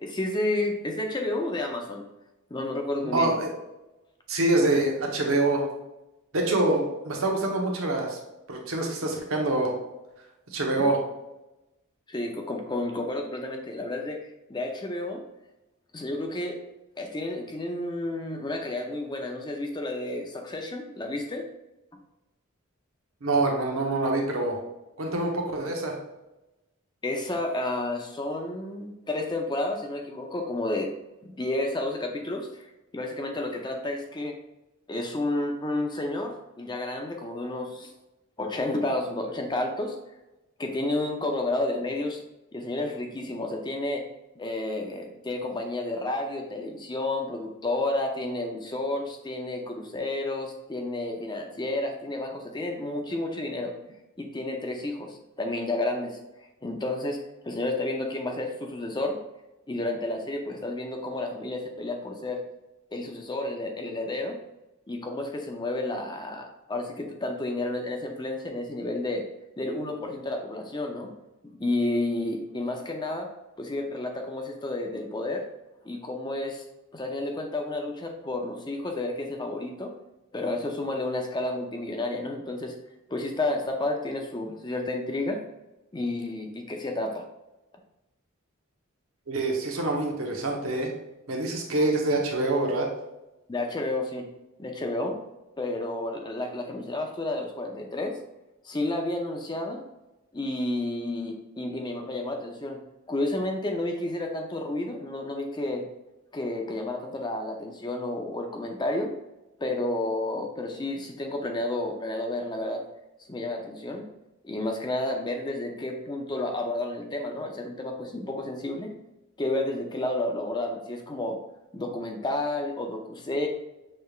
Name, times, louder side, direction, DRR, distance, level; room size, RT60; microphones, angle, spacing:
voice 1, 0.0-2.0 2.5-3.3 12.1-14.2 14.5-15.2 15.9-16.6 17.0-21.5 27.0-30.9 31.2-34.4 34.9-37.9 38.4-40.0 40.6-42.2 42.5-44.0 44.4-56.2 56.6-57.2 57.4-59.2 59.7-62.4 62.9-64.4 64.9-69.2 69.6-71.1 71.4-73.3 73.6-75.4 75.8-76.6 76.9-79.9 80.3-82.7 83.1-85.4 85.9-87.2 93.5-94.2 94.6-95.2 95.6-98.2 98.6-99.8 100.3-102.8 103.1-105.8 106.3-109.1 109.6-112.8 113.3-114.0 114.4-118.9 119.4-121.4 121.7-123.5, left 2 dB, 20° left, 3 dB, 0.5 m, -31 dB
voice 2, 3.1-3.5 4.3-5.6 6.3-8.2 8.5-9.7 10.5-11.0 23.2-24.6 25.0-26.0 89.3-90.9 91.3-92.9, right 2 dB, 75° right, 1 dB, 1.0 m, -25 dB
6.4 x 3.3 x 2.4 m, 0.97 s
head